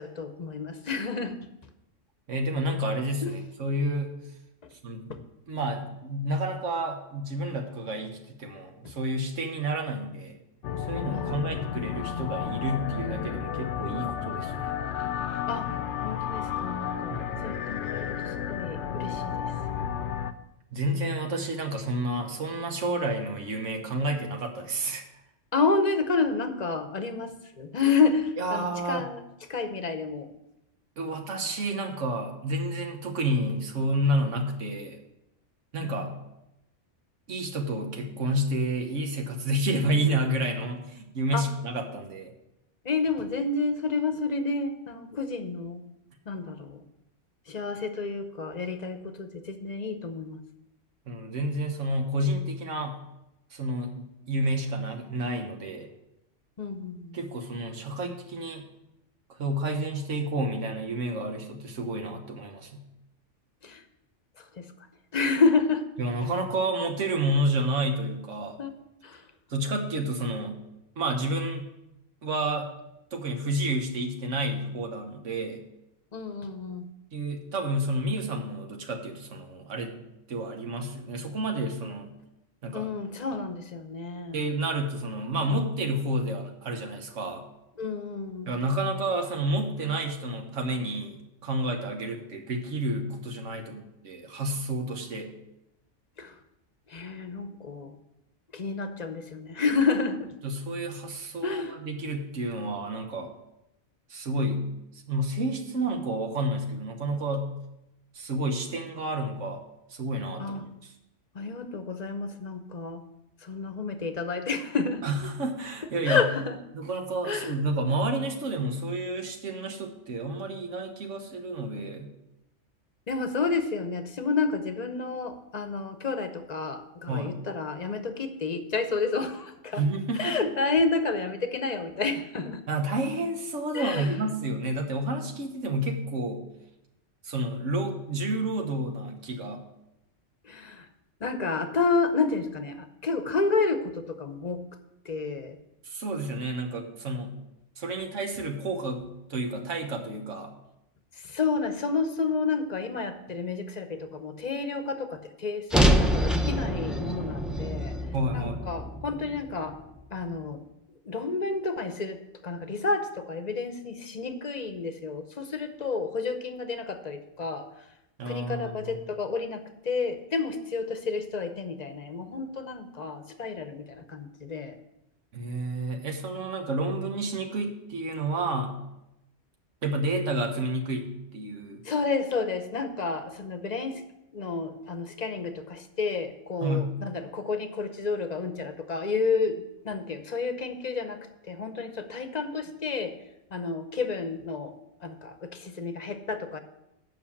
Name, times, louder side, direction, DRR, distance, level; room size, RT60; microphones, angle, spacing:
voice 1, 0.0-1.5 3.2-3.3 5.1-5.2 8.8-8.9 11.1-11.5 15.5-15.7 16.0-19.4 25.5-29.2 29.5-30.3 35.8-35.9 41.3-41.5 42.8-45.8 46.3-46.8 47.5-50.4 56.6-57.2 63.6-63.8 64.4-64.7 65.1-65.8 68.6-68.7 69.0-69.3 76.1-76.9 82.7-84.4 87.8-88.5 96.2-96.4 96.9-98.0 98.5-100.3 101.4-101.8 110.4-110.6 111.3-113.0 113.4-115.0 116.0-116.6 117.2-117.6 123.1-129.8 130.2-132.6 133.7-134.2 140.4-140.9 141.2-144.6 145.0-145.6 151.2-158.0 158.3-159.8 160.1-160.6 161.1-167.7 168.3-174.8 181.8-184.0 184.3-193.1 193.5-194.7 195.0-196.6, left 4 dB, 40° left, 9 dB, 0.8 m, -30 dB
voice 2, 2.3-4.2 4.8-5.1 5.5-10.4 10.8-14.7 17.1-17.6 20.7-25.0 28.4-29.1 31.0-35.0 35.7-36.1 37.3-42.3 51.1-53.0 53.5-55.9 57.1-58.7 59.3-62.8 66.0-68.6 69.5-70.6 71.0-71.7 72.2-72.7 73.1-75.6 77.1-79.9 80.3-82.1 82.6-82.9 84.3-87.4 88.5-95.3 100.4-103.3 104.1-104.7 105.1-107.5 108.1-109.6 109.9-110.7 115.0-116.2 116.7-122.1 127.1-127.4 129.7-130.5 132.7-136.4 137.2-139.6 145.8-147.4 147.8-150.5 158.1-158.6 168.2-169.0 175.3-178.8 179.8-181.8 186.6-186.9, right 1 dB, 85° right, 4 dB, 1.5 m, -30 dB
sound 1, 10.6-20.3, left 9 dB, 75° left, 0.9 m, -32 dB
sound 2, 155.7-160.0, equal, ahead, 0.3 m, -26 dB
8.0 x 5.7 x 7.2 m, 0.88 s
omnidirectional pair, 1.3 m